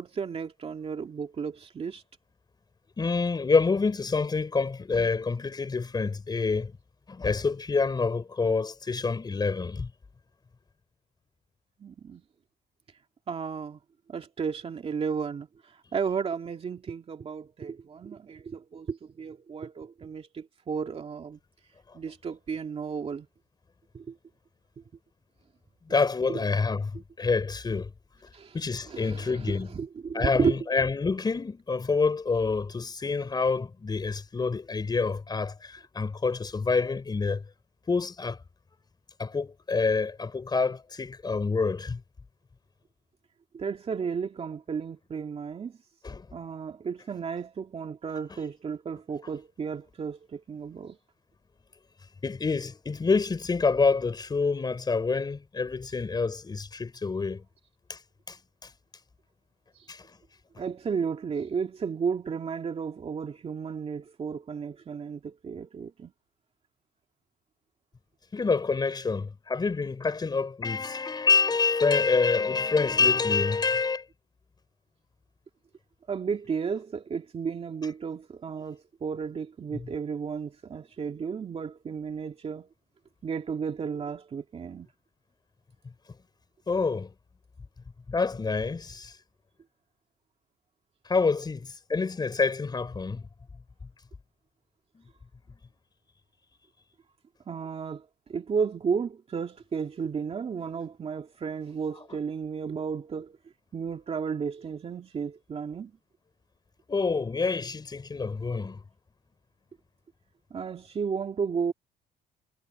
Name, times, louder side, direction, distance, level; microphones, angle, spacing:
voice 1, 0.0-2.0 11.8-12.2 13.3-13.8 14.1-21.4 21.9-23.3 23.9-24.1 26.3-26.4 28.3-28.6 28.9-30.6 43.5-45.8 46.3-51.0 60.6-66.1 76.1-82.7 83.2-84.9 97.5-103.4 103.7-105.9 110.5-111.7, right 6 dB, 35° right, 2.3 m, -33 dB
voice 2, 3.0-6.7 7.1-9.9 25.9-27.9 28.5-29.8 30.1-37.4 37.9-38.4 39.2-42.0 46.0-46.3 52.2-57.4 57.9-58.0 58.3-58.4 59.9-60.2 68.3-74.0 79.7-79.9 86.7-87.1 88.1-89.1 91.1-93.3 94.9-95.0 106.9-108.8, left 4 dB, 25° left, 5.3 m, -27 dB
cardioid pair, 110°, 17 cm